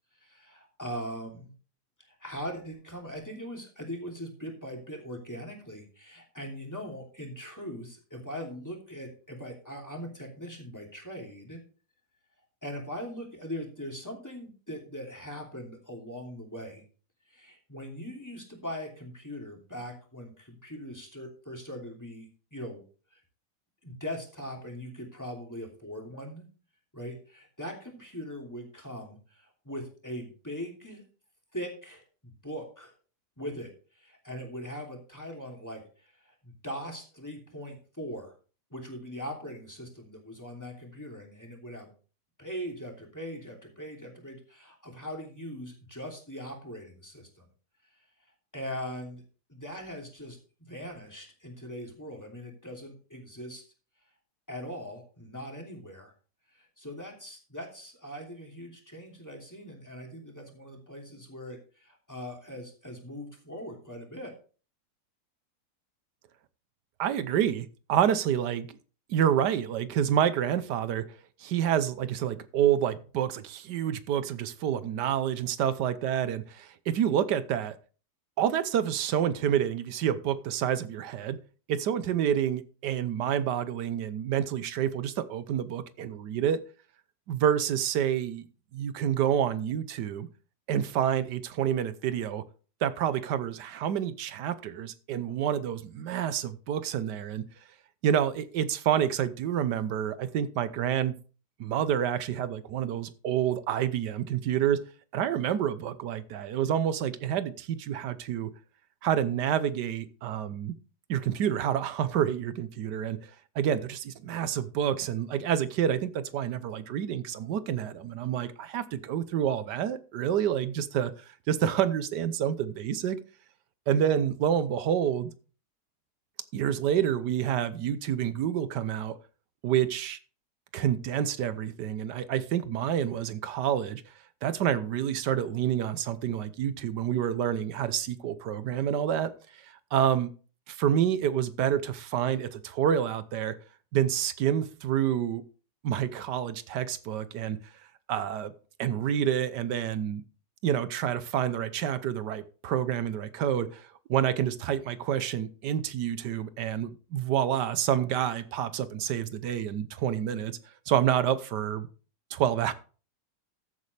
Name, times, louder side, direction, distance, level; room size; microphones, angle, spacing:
voice 1, 0.1-1.5 2.0-11.6 12.6-16.8 17.3-22.8 23.1-23.2 23.8-26.5 26.9-31.0 31.5-32.9 33.4-38.3 38.7-41.9 42.4-47.4 48.5-49.2 49.5-53.6 54.5-56.1 56.5-64.3, equal, 10° left, 2.9 m, -41 dB
voice 2, 67.0-68.8 69.1-71.0 71.4-77.8 78.4-81.4 81.7-86.6 87.3-88.5 88.7-90.3 90.7-92.4 92.8-97.4 98.0-101.1 101.6-104.8 105.1-108.5 109.0-110.7 111.1-123.2 123.9-125.3 126.5-129.2 129.6-130.2 130.7-134.1 134.4-140.3 140.7-143.5 143.9-145.4 145.8-147.6 148.1-148.5 148.8-150.2 150.6-160.5 160.9-161.9 162.3-162.7, right 9 dB, 90° right, 1.4 m, -28 dB
14.0 x 8.3 x 3.3 m
omnidirectional pair, 1.8 m